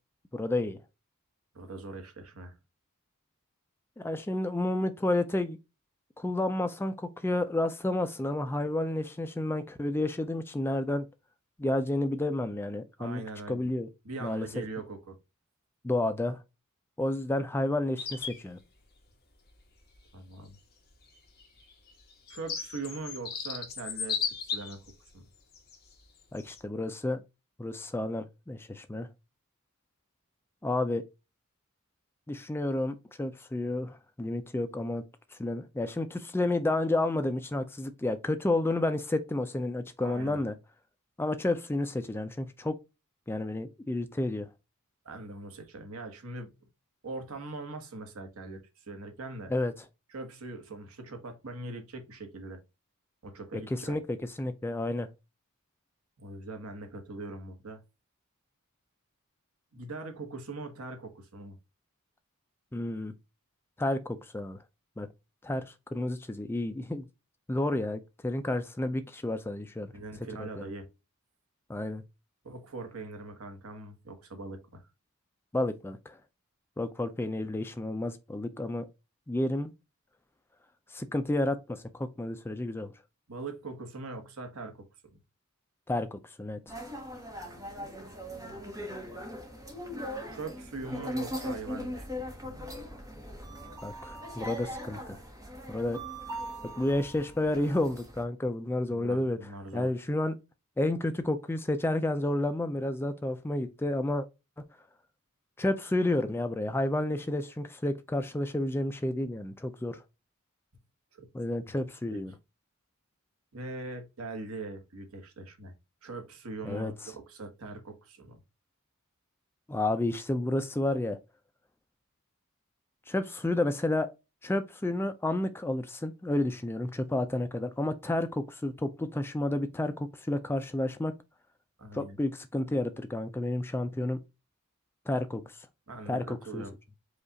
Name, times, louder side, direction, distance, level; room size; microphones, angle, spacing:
voice 1, 0.3-0.8 4.0-5.6 6.2-11.1 11.6-13.2 13.5-13.9 14.2-14.5 15.8-16.4 17.0-18.6 26.3-27.2 27.6-29.1 30.6-31.0 32.3-35.0 35.3-40.5 41.2-42.8 43.3-44.5 49.5-49.7 53.7-55.1 62.7-63.1 63.8-64.6 65.0-65.1 65.4-67.1 67.5-69.9 70.4-70.7 71.7-72.0 75.5-76.2 76.8-78.9 79.3-79.7 80.9-82.9 85.9-86.7 93.8-95.2 95.7-96.0 96.8-100.4 100.8-104.3 104.6-104.7 105.6-110.0 111.3-112.3 116.6-116.9 119.7-121.2 123.1-124.1 124.4-131.1 131.9-134.2 135.1-135.6 136.1-136.6, left 1 dB, 10° left, 0.3 m, -31 dB
voice 2, 1.5-2.5 13.0-13.7 14.0-15.2 20.1-20.6 22.3-25.2 40.0-40.4 45.0-46.5 47.0-49.5 50.1-52.6 53.2-53.9 56.2-57.8 59.7-61.5 69.9-70.9 72.4-74.8 83.3-85.2 87.4-87.6 88.3-88.6 90.3-92.1 92.4-92.6 98.9-99.9 111.1-111.3 113.5-115.7 116.0-118.4 131.8-132.2 135.9-136.7, right 3 dB, 70° right, 1.1 m, -41 dB
sound 1, 18.0-18.4 19.9-20.0 21.2-24.9 25.5-25.8 26.4-26.6, left 6 dB, 45° left, 1.2 m, -35 dB
sound 2, 86.7-98.2, equal, 15° right, 1.0 m, -40 dB
5.0 x 2.4 x 3.8 m
head